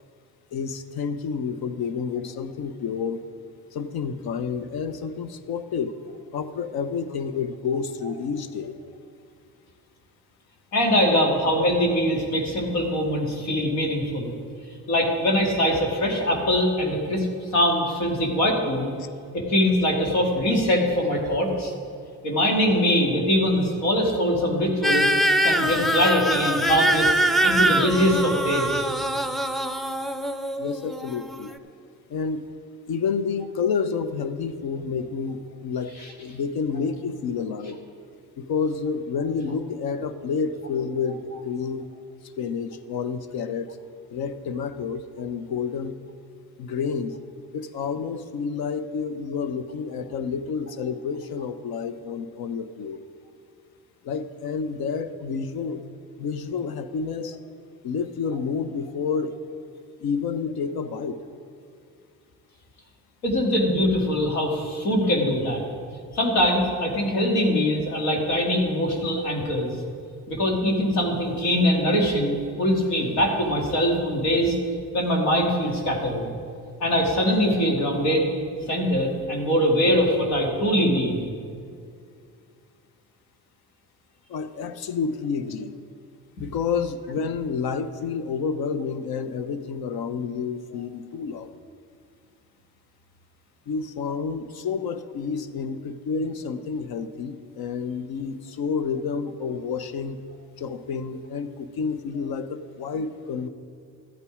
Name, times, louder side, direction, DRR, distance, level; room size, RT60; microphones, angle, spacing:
voice 1, 0.5-3.2 3.7-5.9 6.3-8.8 30.6-31.5 32.1-32.4 32.9-35.9 36.2-37.8 38.4-41.9 42.4-43.7 44.1-45.9 46.6-47.2 47.5-53.0 54.0-55.8 56.2-57.4 57.8-59.4 60.0-61.2 84.3-85.7 86.4-91.5 93.7-100.2 100.6-103.5, left 5 dB, 70° left, 12 dB, 0.8 m, -29 dB
voice 2, 10.7-14.3 14.9-17.3 17.5-18.9 19.3-21.7 22.2-25.1 25.4-28.8 36.0-36.1 63.2-65.6 66.1-69.7 70.3-74.5 74.9-76.2 76.8-78.3 78.6-81.2, equal, 90° left, 0 dB, 2.0 m, -22 dB
sound 1, 24.8-31.6, right 1 dB, ahead, 0.5 m, -23 dB
13.0 x 8.3 x 5.0 m, 2.3 s
supercardioid pair, 65°, 39 cm